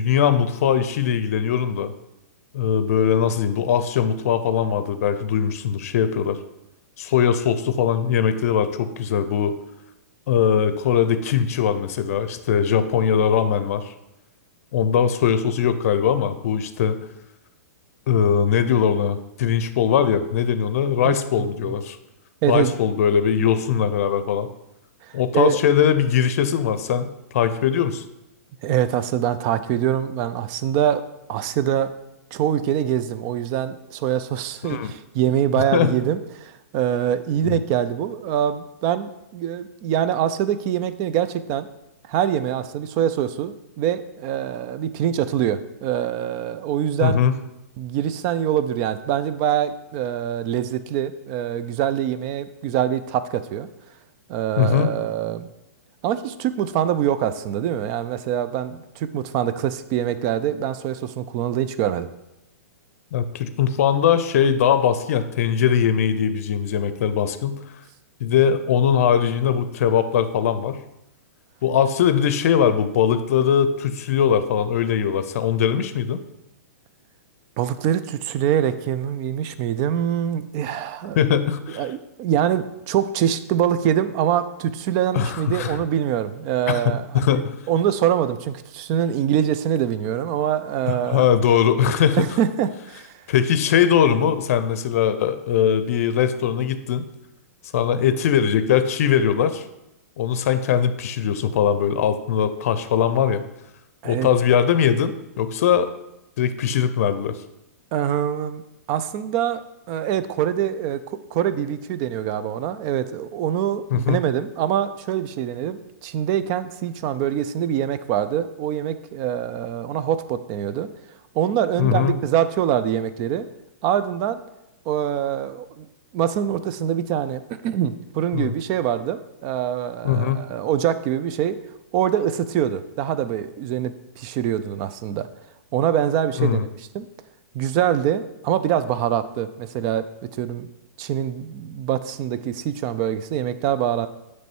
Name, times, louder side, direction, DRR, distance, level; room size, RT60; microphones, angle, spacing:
voice 1, 0.0-1.9 2.5-6.4 7.0-9.5 10.3-13.9 14.7-17.0 18.1-22.0 22.5-24.5 25.1-28.0 34.6-34.9 35.6-36.0 37.4-37.6 47.0-47.3 54.6-54.9 63.1-67.6 68.2-70.8 71.6-76.2 81.2-81.9 85.1-85.8 86.7-87.6 90.9-92.2 93.3-97.1 97.7-99.6 100.2-103.4 104.0-105.9 106.4-107.4 113.9-114.2 121.8-122.2 128.3-128.5 130.0-130.4 136.4-136.6, left 8 dB, 60° left, 11 dB, 0.6 m, -20 dB
voice 2, 21.0-21.7 22.4-22.7 25.0-25.6 28.6-31.0 31.3-31.9 32.3-41.7 42.1-47.2 47.8-53.7 54.3-55.5 56.0-62.1 77.6-81.2 81.7-91.3 92.2-93.2 104.0-104.3 107.9-108.6 108.9-109.6 109.9-120.9 121.3-123.5 123.8-124.4 124.9-125.9 126.1-131.6 131.9-135.3 135.7-137.1 137.5-140.0 140.4-140.7 141.0-144.1, right 10 dB, 40° right, 12 dB, 0.5 m, -24 dB
9.1 x 3.2 x 4.5 m, 0.88 s
hypercardioid pair, 120°, 9 cm